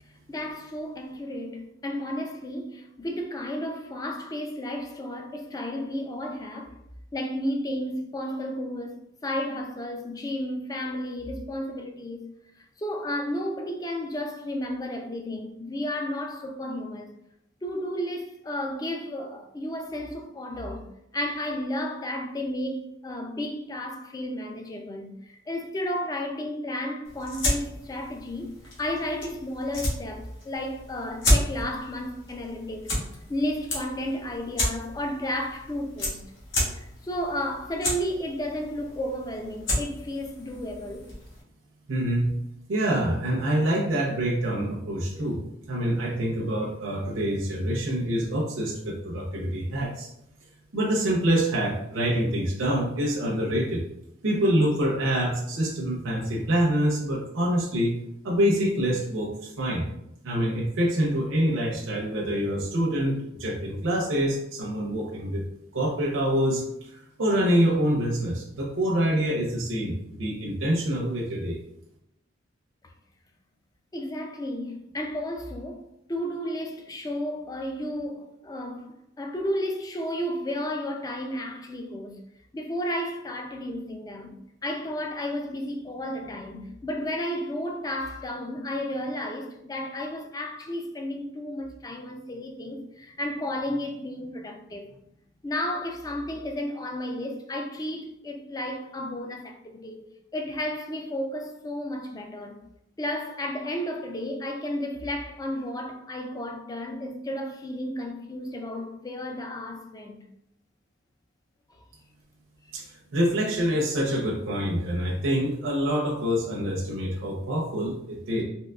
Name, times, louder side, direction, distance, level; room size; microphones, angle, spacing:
voice 1, 0.3-6.8 7.1-12.2 12.6-17.1 17.6-20.9 21.1-28.5 28.8-32.9 33.3-36.2 36.7-41.1 72.8-72.9 73.9-82.2 82.5-95.0 95.4-100.1 100.3-102.6 103.0-110.2 111.7-111.8, left 1 dB, 20° left, 0.4 m, -33 dB
sound 1, 27.0-41.4, left 1 dB, 75° left, 1.0 m, -32 dB
voice 2, 41.9-42.3 42.7-50.1 50.7-53.8 54.2-58.0 58.2-59.9 60.2-65.4 65.7-71.6 112.7-118.4, equal, 85° right, 0.6 m, -26 dB
3.7 x 2.8 x 2.3 m
head